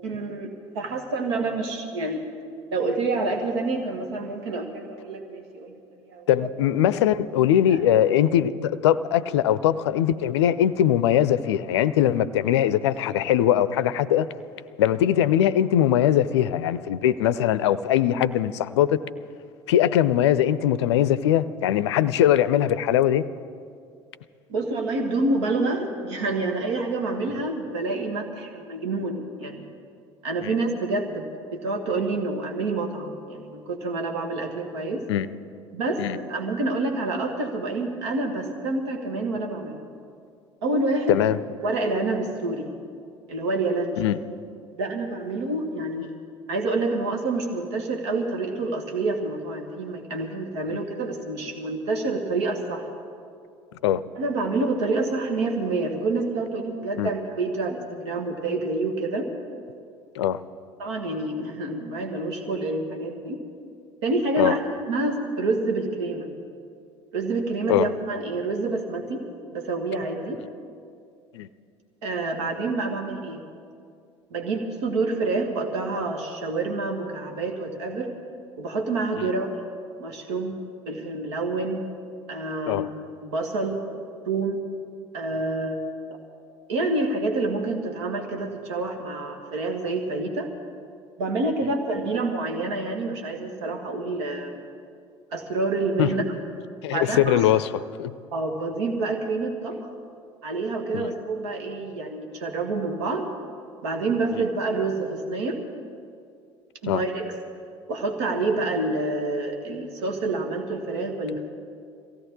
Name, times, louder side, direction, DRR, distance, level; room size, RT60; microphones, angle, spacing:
voice 1, 0.0-2.2 2.7-5.8 6.1-6.3 7.7-7.8 24.5-29.7 30.2-35.0 35.7-36.0 36.3-39.8 40.6-41.2 41.6-42.7 43.3-44.0 44.7-46.1 46.5-52.9 54.2-59.3 60.8-63.4 64.0-64.6 64.9-66.3 67.1-69.2 69.5-70.4 72.0-73.4 74.3-78.1 78.6-79.5 80.0-80.5 80.8-81.8 82.3-82.9 83.2-83.8 84.2-84.6 85.1-85.8 86.7-90.5 91.2-94.6 95.3-96.4 96.9-97.5 98.3-99.9 100.4-103.3 103.8-105.6 106.8-107.3 107.9-111.5, right 3 dB, 70° right, 3 dB, 1.7 m, -27 dB
voice 2, 6.3-14.3 14.8-19.0 19.7-23.2 30.4-30.5 35.1-35.3 36.0-36.2 41.1-41.4 44.0-44.2 50.7-50.8 53.8-54.0 57.0-57.1 60.2-60.4 64.4-64.5 67.7-67.9 71.3-71.5 79.2-79.3 82.7-82.9 96.0-96.1 96.8-98.1 100.9-101.1 106.9-107.0, left 11 dB, 70° left, 16 dB, 0.5 m, -21 dB
23.0 x 16.5 x 3.6 m, 2.3 s
figure-of-eight pair, 65°, 15 cm